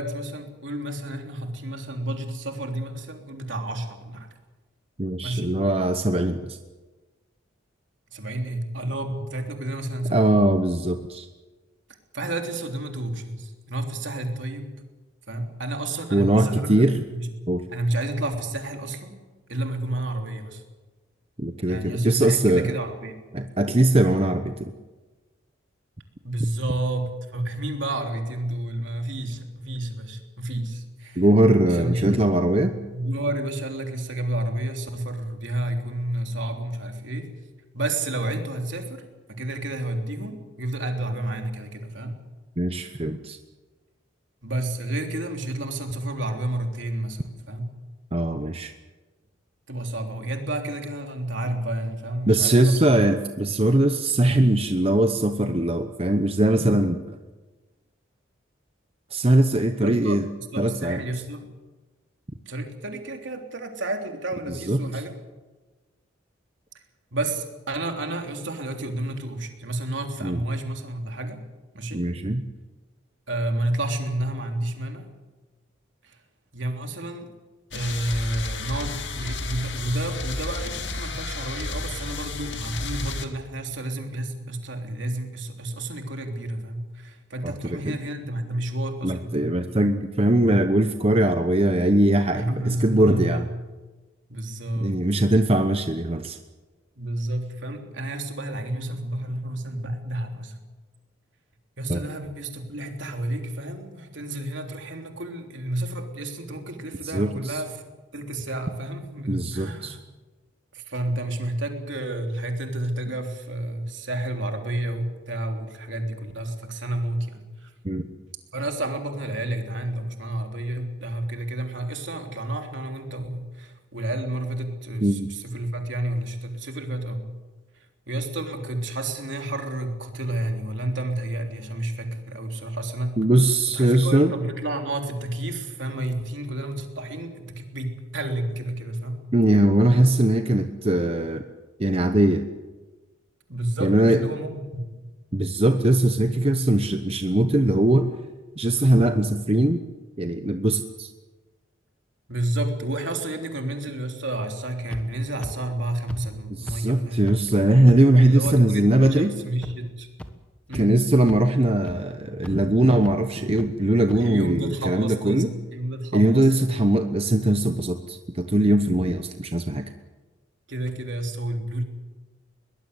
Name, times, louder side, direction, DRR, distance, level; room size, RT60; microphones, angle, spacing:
voice 1, 0.0-4.3 5.2-5.5 8.1-10.3 12.1-14.7 15.3-17.3 17.7-19.2 19.5-20.6 21.7-23.1 26.2-31.3 31.7-32.0 32.6-37.3 37.7-42.2 44.4-47.7 49.7-52.8 59.8-61.5 62.5-65.1 67.1-71.4 71.7-72.1 73.3-75.1 76.0-76.2 76.5-77.3 77.7-89.5 92.3-93.5 94.3-95.0 97.0-100.6 101.8-107.8 108.1-110.0 110.7-117.7 118.5-127.3 128.1-133.2 133.7-139.2 143.5-144.6 144.9-145.1 152.3-157.4 158.2-160.1 160.7-161.0 164.1-166.8 170.7-171.8, right 1 dB, 70° right, 4 dB, 3.4 m, -30 dB
voice 2, 5.0-6.6 10.1-11.3 16.1-16.9 17.5-17.6 21.4-22.7 23.3-24.7 31.2-32.7 42.6-43.4 48.1-48.7 52.3-57.0 59.1-60.2 60.6-61.0 64.5-64.8 70.2-70.4 71.9-72.4 87.4-88.0 89.0-93.5 94.8-96.4 101.9-102.0 107.1-107.6 109.3-110.0 117.8-118.0 125.0-125.3 133.2-134.3 139.3-141.4 141.8-142.5 143.8-144.2 145.3-148.1 148.6-149.8 150.2-151.1 156.7-159.3 160.7-165.5 166.1-169.9, right 1 dB, 30° right, 7 dB, 1.0 m, -21 dB
sound 1, 77.7-83.3, left 3 dB, 65° left, 2.3 m, -32 dB
sound 2, 154.9-155.0 155.4-155.5 156.1-156.2 156.7-156.8 157.3-157.4 157.9-158.0 158.4-158.5 159.0-159.1 159.6-159.7 160.2-160.3 160.7-161.0 161.3-161.4 161.8-162.0 162.4-162.5 163.0-163.1 163.6-163.7 164.1-164.2, equal, 5° left, 1.3 m, -36 dB
22.5 x 19.5 x 8.1 m, 1.2 s
head